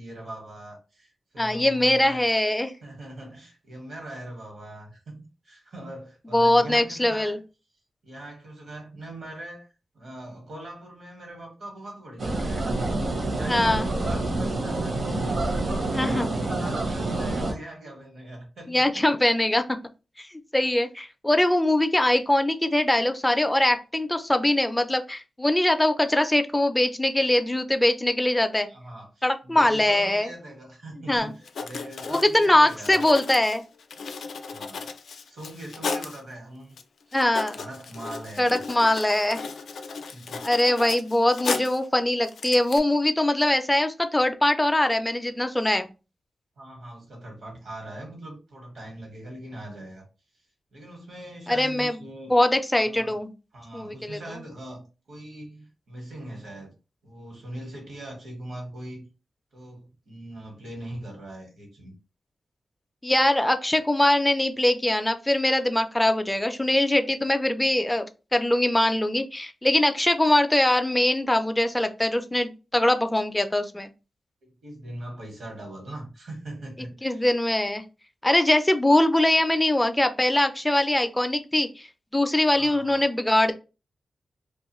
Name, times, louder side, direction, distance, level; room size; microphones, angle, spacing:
voice 1, 0.0-2.2 2.8-7.4 8.0-9.7 9.9-12.8 13.2-15.0 15.2-19.0 28.7-33.1 34.0-34.9 35.3-36.8 37.1-38.6 39.7-40.5 46.6-50.0 50.7-52.4 52.8-53.2 53.5-56.7 57.0-59.0 59.5-62.0 74.4-77.3 82.5-83.1, right 1 dB, 75° right, 1.2 m, -41 dB
voice 2, 1.4-2.7 6.3-7.4 13.5-13.9 15.9-16.3 18.7-19.8 20.2-20.3 20.5-28.7 29.2-30.3 31.1-31.3 32.1-33.6 37.1-37.6 38.4-39.4 40.4-45.9 51.5-52.0 52.3-53.3 53.7-54.2 63.0-73.9 77.0-77.8 78.2-81.9 82.1-83.5, left 1 dB, 10° left, 0.3 m, -22 dB
sound 1, 12.2-17.5, right 2 dB, 60° right, 0.8 m, -27 dB
Writing, 31.4-36.2 36.8-36.9 37.1-41.9 42.2-42.8, left 4 dB, 85° left, 0.3 m, -35 dB
2.5 x 2.3 x 3.0 m
wide cardioid pair, 95°, 0 cm